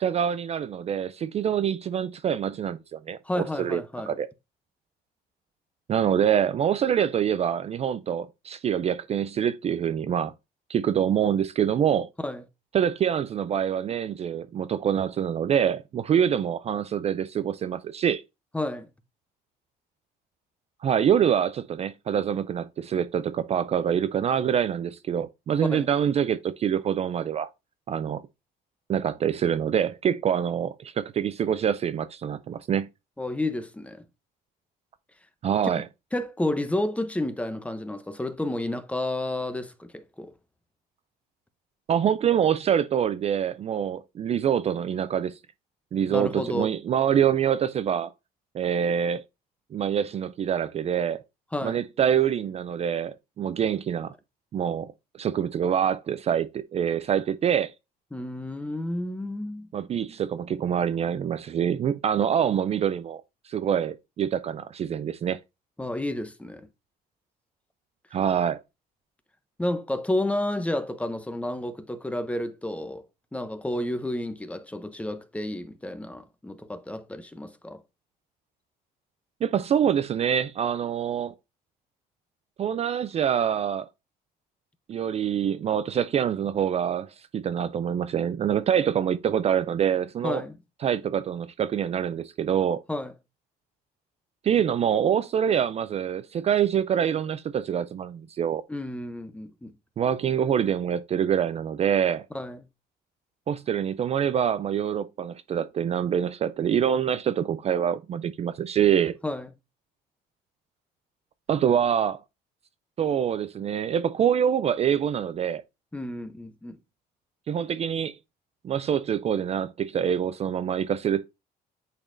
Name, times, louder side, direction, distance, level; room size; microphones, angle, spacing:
voice 1, 0.0-3.8 4.1-4.3 5.9-10.3 10.7-12.1 12.7-18.2 20.8-27.5 27.9-28.2 28.9-32.9 35.4-35.8 41.9-45.4 45.9-48.1 48.5-49.2 49.7-51.2 51.6-54.1 54.5-54.9 55.2-57.7 59.7-65.4 68.1-68.6 79.4-81.3 82.6-83.9 84.9-87.1 87.3-90.4 90.8-92.8 94.4-98.6 100.0-102.3 103.5-109.1 111.5-112.2 113.0-115.6 117.5-118.2 118.6-121.3, right 8 dB, 40° right, 0.4 m, -25 dB
voice 2, 3.3-4.2 12.2-12.4 18.5-18.9 25.7-25.9 33.2-34.0 35.6-35.8 36.1-40.3 46.1-46.7 51.5-51.8 58.1-59.7 65.8-66.7 69.6-73.0 73.3-77.8 90.2-90.6 92.9-93.1 98.7-99.7 102.3-102.6 109.2-109.5 115.9-116.8, left 1 dB, 10° left, 0.7 m, -31 dB
8.8 x 4.2 x 2.6 m
cardioid pair, 110°, 17 cm